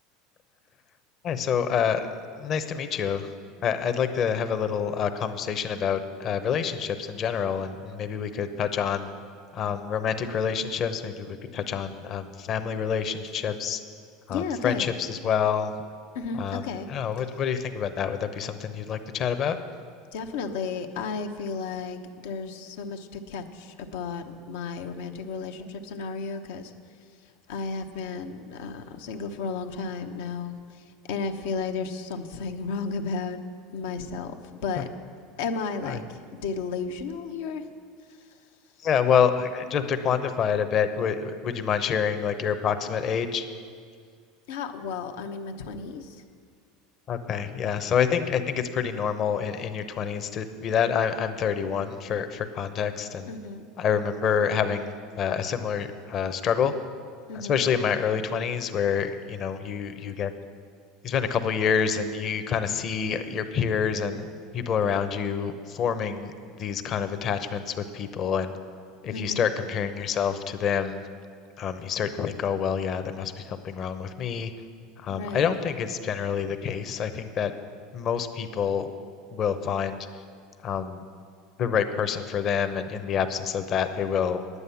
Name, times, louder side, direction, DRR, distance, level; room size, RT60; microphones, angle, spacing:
voice 1, 1.2-2.1 2.4-3.3 3.6-9.1 9.5-13.8 14.3-15.7 16.4-19.6 35.9-36.0 38.8-43.5 47.1-53.3 53.8-56.7 57.3-60.3 61.0-64.3 64.5-66.3 66.6-68.5 69.0-71.0 71.6-74.5 75.0-77.5 77.9-78.9 79.3-80.1 80.6-81.0 81.6-84.6, left 7 dB, 45° left, 9 dB, 0.9 m, -27 dB
voice 2, 14.3-14.9 16.1-16.9 20.1-26.7 27.5-30.5 31.1-33.4 33.7-34.9 35.4-37.7 44.5-46.2 53.3-53.7 57.3-57.6 69.1-69.5 75.1-75.5, left 5 dB, 80° left, 7 dB, 0.9 m, -33 dB
9.6 x 9.1 x 7.1 m, 2.1 s
supercardioid pair, 115°, 0 cm